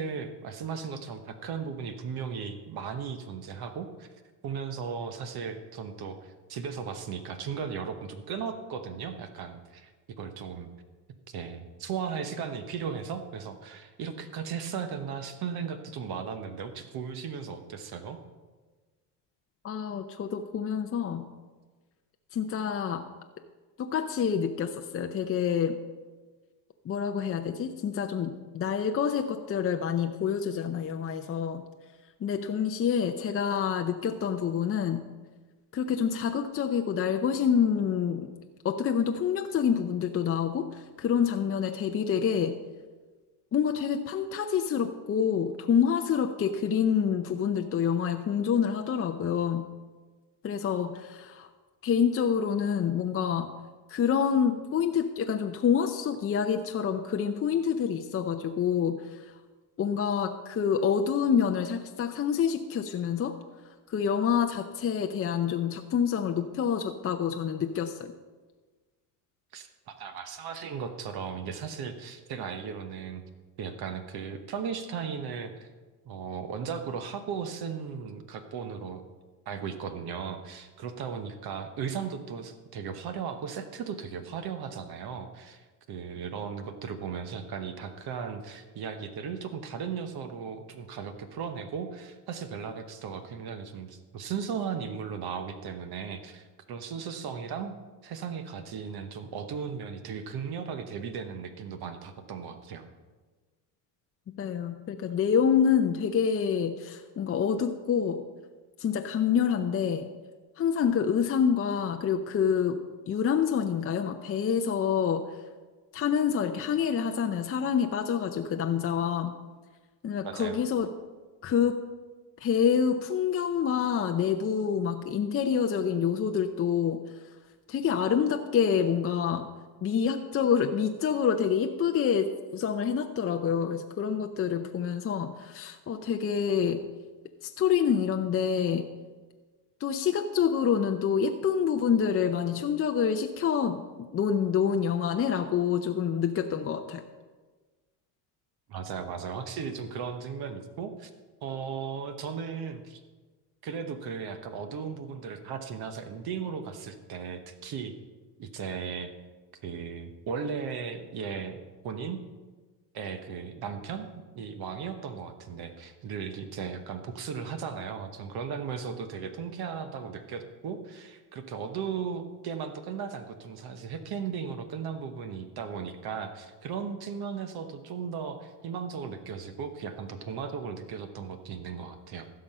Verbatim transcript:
말씀하신 것처럼 다크한 부분이 분명히 많이 존재하고 보면서 사실 전 또 집에서 봤으니까 중간에 여러 번 좀 끊었거든요. 약간 이걸 좀 이렇게 소화할 시간이 필요해서 그래서 이렇게까지 했어야 됐나 싶은 생각도 좀 많았는데 혹시 보시면서 어땠어요? 아, 저도 보면서 진짜 똑같이 느꼈었어요. 되게 뭐라고 해야 되지? 진짜 좀 날것의 것들을 많이 보여주잖아요, 영화에서. 근데 동시에 제가 느꼈던 부분은 그렇게 좀 자극적이고 날것인 어떻게 보면 또 폭력적인 부분들도 나오고 그런 장면에 대비되게 뭔가 되게 판타지스럽고 동화스럽게 그린 부분들도 영화에 공존을 하더라고요. 그래서 개인적으로는 뭔가 그런 포인트, 약간 좀 동화 속 이야기처럼 그린 포인트들이 있어가지고 뭔가 그 어두운 면을 살짝 상쇄시켜주면서 그 영화 자체에 대한 좀 작품성을 높여줬다고 저는 느꼈어요. 맞아요. 말씀하신 것처럼 이게 사실 제가 알기로는 그 약간 그 프랑켄슈타인을 어, 원작으로 하고 쓴 각본으로 알고 있거든요. 그렇다 보니까 의상도 또 되게 화려하고 세트도 되게 화려하잖아요. 그런 것들을 보면서 약간 이 다크한 이야기들을 조금 다른 요소로 좀 가볍게 풀어내고 사실 벨라 백스터가 굉장히 좀 순수한 인물로 나오기 때문에 그런 순수성이랑 세상이 가지는 좀 어두운 면이 되게 극렬하게 대비되는 느낌도 많이 받았던 것 같아요. 맞아요. 그러니까 내용은 되게 뭔가 어둡고 진짜 강렬한데 항상 그 의상과 그리고 그 유람선인가요? 막 배에서 타면서 이렇게 항해를 하잖아요. 사랑에 빠져가지고 그 남자와. 그러니까 맞아요. 거기서 그 배의 풍경과 내부 막 인테리어적인 요소들도 되게 아름답게 뭔가 미학적으로, 미적으로 되게 예쁘게 구성을 해놨더라고요. 그래서 그런 것들을 보면서 어, 되게 스토리는 이런데 또 시각적으로는 또 예쁜 부분들을 많이 충족을 시켜 놓은, 놓은 영화네라고 조금 느꼈던 것 같아요. 맞아요, 맞아요. 확실히 좀 그런 측면이 있고, 어, 저는 그래도 그 약간 어두운 부분들을 다 지나서 엔딩으로 갔을 때 특히 이제 그 원래의 본인의 그 남편이 왕이었던 것 같은데 를 이제 약간 복수를 하잖아요. 전 그런 장면에서도 되게 통쾌하다고 느꼈고 그렇게 어둡게만 또 끝나지 않고 좀 사실 해피엔딩으로 끝난 부분이 있다 보니까 그런 측면에서도 좀 더 희망적으로 느껴지고 그 약간 더 동화적으로 느껴졌던 것도 있는 것 같아요.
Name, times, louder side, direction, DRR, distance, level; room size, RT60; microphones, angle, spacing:
voice 1, 0.0-4.1 4.4-9.9 10.2-10.7 11.3-18.2 69.5-73.2 73.6-75.7 76.0-79.0 79.5-97.7 98.0-102.9 120.2-120.6 148.7-151.1 151.4-153.0 153.6-157.9 158.4-159.1 159.6-162.2 162.9-164.1 164.3-182.3, right 6 dB, 55° right, 8 dB, 1.1 m, -36 dB
voice 2, 19.6-21.3 22.3-23.1 23.8-25.8 26.8-31.6 32.2-35.0 35.7-38.3 38.6-42.6 43.5-49.7 50.4-51.5 51.8-53.5 53.9-59.4 59.8-63.3 63.9-68.1 104.3-108.2 108.8-110.1 110.6-115.4 115.9-119.3 120.0-120.9 121.4-121.8 122.4-127.2 127.7-129.5 129.8-136.9 137.4-138.9 139.8-143.8 144.1-147.0, left 7 dB, 30° left, 5 dB, 0.6 m, -27 dB
15.5 x 5.9 x 5.5 m, 1.3 s
supercardioid pair, 100°, 46 cm